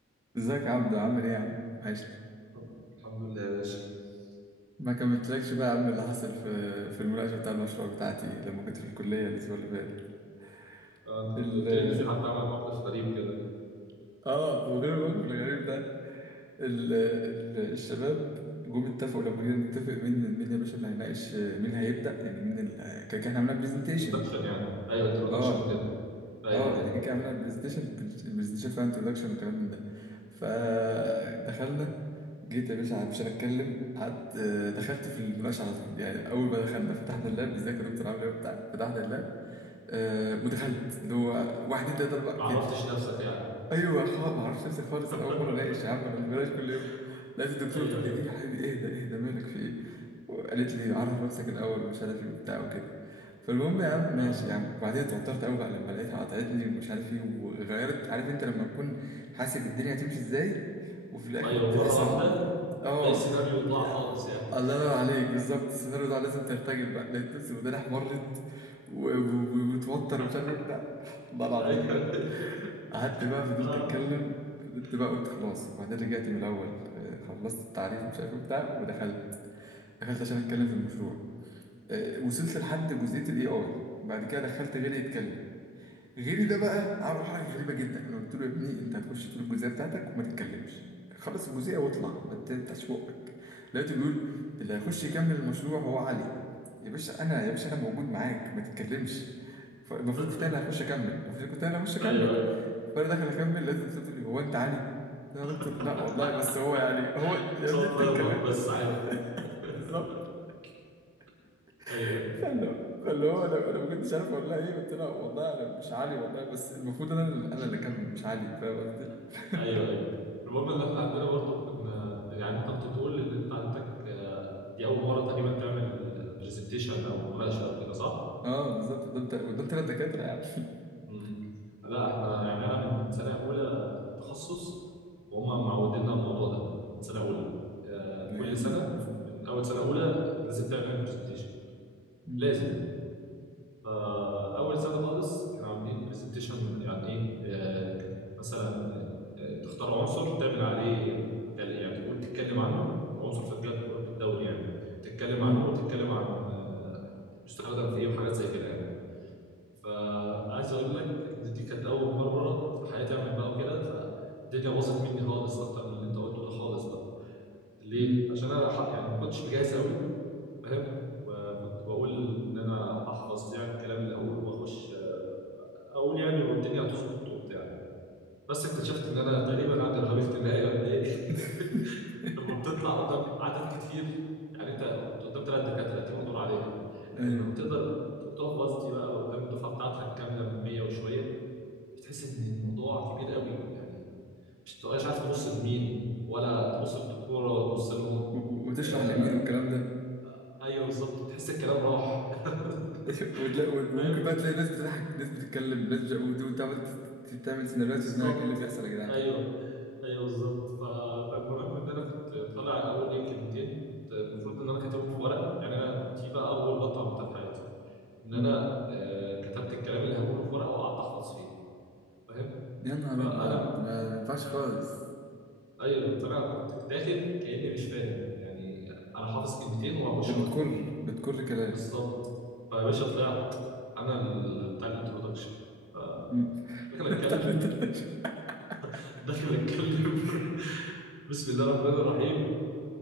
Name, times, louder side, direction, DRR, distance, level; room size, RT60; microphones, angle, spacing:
voice 1, 0.3-2.1 4.8-9.9 10.4-10.9 11.4-12.1 14.2-18.3 18.6-24.2 25.3-25.7 26.5-32.0 32.4-42.6 43.7-62.4 62.8-63.3 63.8-64.0 64.5-72.0 72.3-74.4 74.6-79.2 79.5-81.2 81.5-81.6 81.9-83.7 84.0-85.5 85.8-90.8 91.1-93.1 93.4-96.3 96.8-102.3 103.0-104.9 105.3-108.4 109.1-110.1 111.8-119.8 128.4-130.7 138.2-138.8 142.3-142.5 155.4-155.7 168.0-168.3 181.3-182.6 187.1-187.5 198.3-199.9 203.1-207.0 207.3-209.2 218.3-218.6 222.8-224.9 230.3-231.8 236.3-238.4 238.7-238.8 240.2-240.4, equal, 15° right, 2 dB, 1.8 m, -32 dB
voice 2, 3.0-3.8 11.0-13.4 24.3-24.6 24.9-25.8 26.4-26.8 42.4-43.4 45.1-45.8 46.8-46.9 47.7-48.2 54.2-54.4 61.4-62.4 63.0-64.4 71.6-72.5 73.6-73.9 74.8-74.9 80.6-80.7 86.4-86.6 100.2-100.3 102.0-102.5 105.4-105.5 107.2-107.4 107.7-109.0 109.6-110.2 111.9-112.3 113.0-113.1 117.9-118.0 119.5-120.0 120.5-124.4 124.8-128.1 131.1-131.4 131.8-134.7 135.3-136.6 136.9-137.5 137.8-141.4 142.4-142.7 143.8-148.0 148.4-149.0 149.4-151.3 151.6-154.6 155.2-156.9 157.4-158.8 159.8-164.1 164.5-167.0 167.8-170.0 170.6-170.9 171.2-177.7 178.5-181.2 181.6-181.9 182.4-184.1 184.5-186.7 187.2-187.9 188.4-191.3 192.0-194.0 194.8-195.9 196.3-198.2 198.8-199.3 200.2-202.8 203.3-203.5 204.0-204.2 208.0-208.4 209.1-213.8 214.1-217.5 218.2-221.5 222.3-222.5 223.2-223.7 225.8-228.8 229.1-230.5 231.7-232.1 232.7-233.4 234.0-235.5 235.9-236.2 236.9-237.5 238.9-240.9 241.3-242.4, right 1 dB, 75° right, -3 dB, 5.3 m, -32 dB
25.0 x 8.9 x 6.4 m, 2.2 s
head